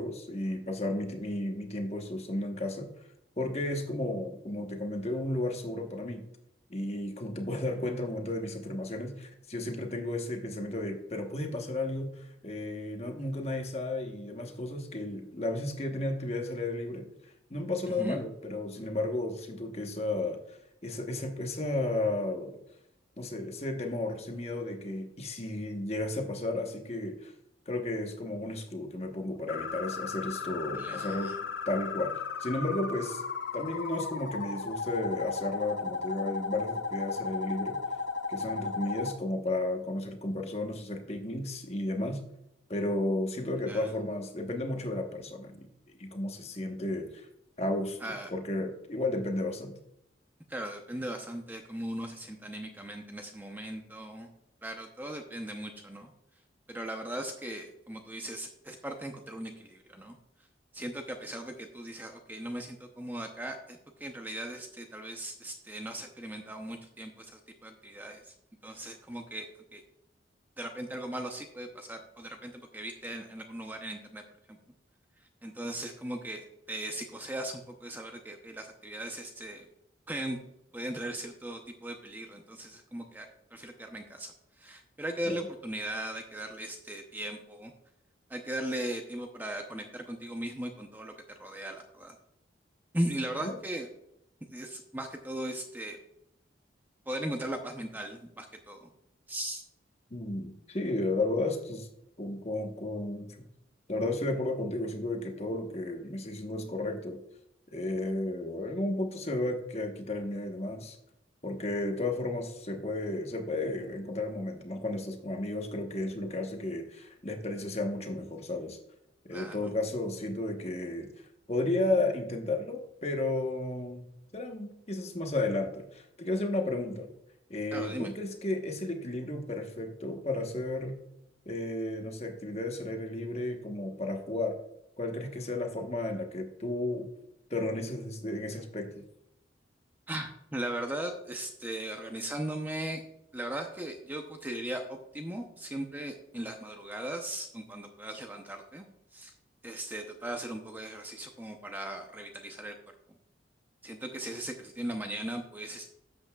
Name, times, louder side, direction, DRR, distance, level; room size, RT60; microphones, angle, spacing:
voice 1, 0.0-2.9 3.4-6.2 6.7-20.6 20.8-22.6 23.2-27.3 27.7-31.3 31.7-33.2 33.5-37.8 38.3-42.2 42.7-45.7 46.0-47.3 47.6-48.0 48.3-49.8 85.2-85.4 93.4-93.5 100.1-101.9 102.2-103.3 103.9-107.2 107.7-111.0 111.4-118.8 119.2-121.1 121.5-124.1 124.3-127.1 127.5-131.0 131.5-134.6 135.0-137.1 137.5-138.9, left 2 dB, 35° left, 3 dB, 1.1 m, -33 dB
Flying Car - Stop Fly, 29.5-39.1, left 5 dB, 70° left, 0.7 m, -35 dB
voice 2, 30.7-31.4 43.7-43.9 48.0-48.3 50.5-54.3 54.6-56.1 56.7-60.2 60.7-68.3 68.6-69.5 69.7-69.8 70.6-74.2 74.5-74.6 75.4-79.7 80.1-80.4 80.7-83.3 83.5-87.7 88.3-91.1 91.4-92.2 92.9-93.9 94.5-96.0 97.1-98.9 99.3-99.6 119.3-119.6 127.7-128.1 140.1-143.0 143.3-148.9 149.1-149.3 149.6-152.7 153.8-155.9, right 1 dB, 10° right, 3 dB, 0.7 m, -38 dB
12.0 x 8.1 x 2.3 m, 0.79 s
head